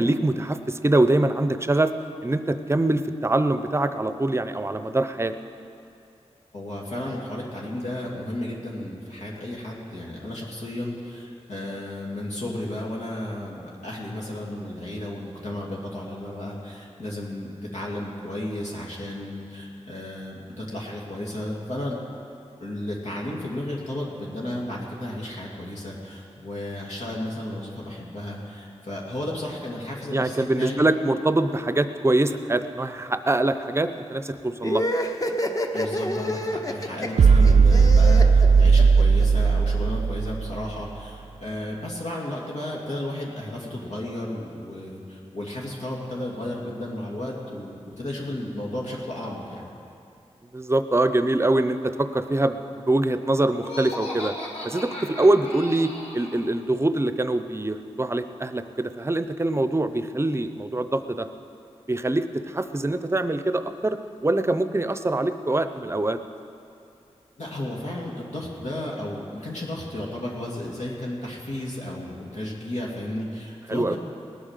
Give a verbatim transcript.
خلّيك متحفّز كده ودايمًا عندك شغف إن أنت تكمّل في التعلُّم بتاعك على طول يعني أو على مدار حياتك. هو فعلًا حوار التعليم ده مهم جدًا في حياة أي حد، يعني أنا شخصيًا آآ من صغري بقى وأنا أهلي مثلًا والعيلة والمجتمع بيضغطوا علينا بقى لازم تتعلّم كويس عشان آآ تطلع حاجة كويسة، فأنا التعليم في دماغي ارتبط بإن أنا بعد كده هاعيش حياة كويسة، وهاشتغل مثلًا وظيفة باحبها، فهو ده بصراحة كان الحافز يعني الأساسي كان بالنسبة بتاعي. لك مرتبط بحاجات كويسة في حياتك، إن هو هيحقق لك حاجات أنت نِفْسك توصل لها. بالضبط عندك حق، يحقق لي مثلًا بقى عيشة كويسة أو شغلانة كويسة بصراحة، آآ، بس مع الوقت بقى ابتدى الواحد أهدافه تتغيّر و والحافز بتاعه ابتدى يتغيّر جدًا مع الوقت، و وابتدى يشوف الموضوع بشكل أعمق يعني. بالضبط آه، جميل أوي إن أنت تفكّر فيها ب بوجهة نظر مختلفة وكده، بس أنت كنت في الأول بتقول لي ال ال الضغوط اللي كانوا بيحطّوها عليك أهلك وكده، فهل أنت كان الموضوع بيخلّي موضوع الضغط ده بيخلّيك تتحفّز إن أنت تعمل كده أكتر والّا كان ممكن يأثّر عليك في وقت من الأوقات؟ لأ، هو فعلًا الضغط ده أو ما كانش ضغط يعتبر هو ز زي كان تحفيز أو تشجيع فاهمني؟ حلو فهو أوي. كان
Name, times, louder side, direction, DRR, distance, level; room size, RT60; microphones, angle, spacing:
voice 1, 0.0-1.9 2.2-5.3 30.1-34.8 50.5-54.3 54.6-61.3 61.9-66.2 73.7-73.9, right 2 dB, 25° right, 10 dB, 0.6 m, -24 dB
voice 2, 6.5-22.0 22.6-30.8 35.7-49.6 67.4-74.0, left 1 dB, 90° left, -4 dB, 2.5 m, -33 dB
sound 1, 34.6-39.2, left 1 dB, 30° left, 1.0 m, -28 dB
sound 2, 37.2-40.6, right 5 dB, 70° right, 0.4 m, -16 dB
Laughter, 53.6-56.4, left 1 dB, 70° left, 2.7 m, -36 dB
18.5 x 8.9 x 6.7 m, 2.6 s
wide cardioid pair, 100°, 12 cm